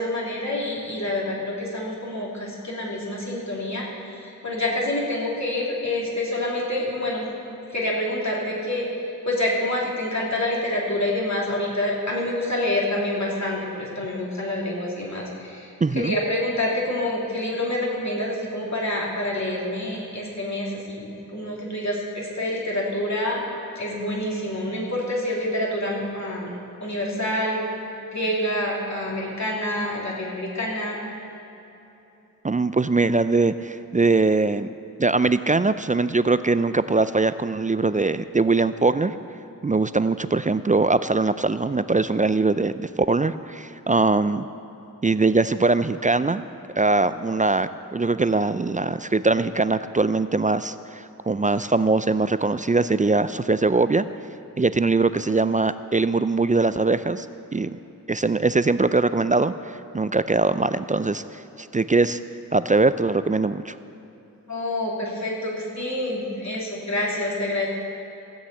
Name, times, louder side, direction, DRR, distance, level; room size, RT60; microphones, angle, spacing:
voice 1, 0.0-7.3 7.7-8.9 9.2-23.4 23.7-26.5 26.8-27.7 28.1-31.0 64.5-67.7, left 1 dB, 50° left, -4 dB, 3.0 m, -27 dB
voice 2, 15.8-16.2 32.4-34.7 35.0-39.1 39.6-44.5 45.0-46.4 46.8-54.1 54.6-57.3 57.5-57.8 58.1-61.2 61.6-62.2 62.5-63.7, right 3 dB, 25° right, 13 dB, 0.3 m, -21 dB
16.0 x 6.3 x 8.1 m, 3.0 s
wide cardioid pair, 65°, 35 cm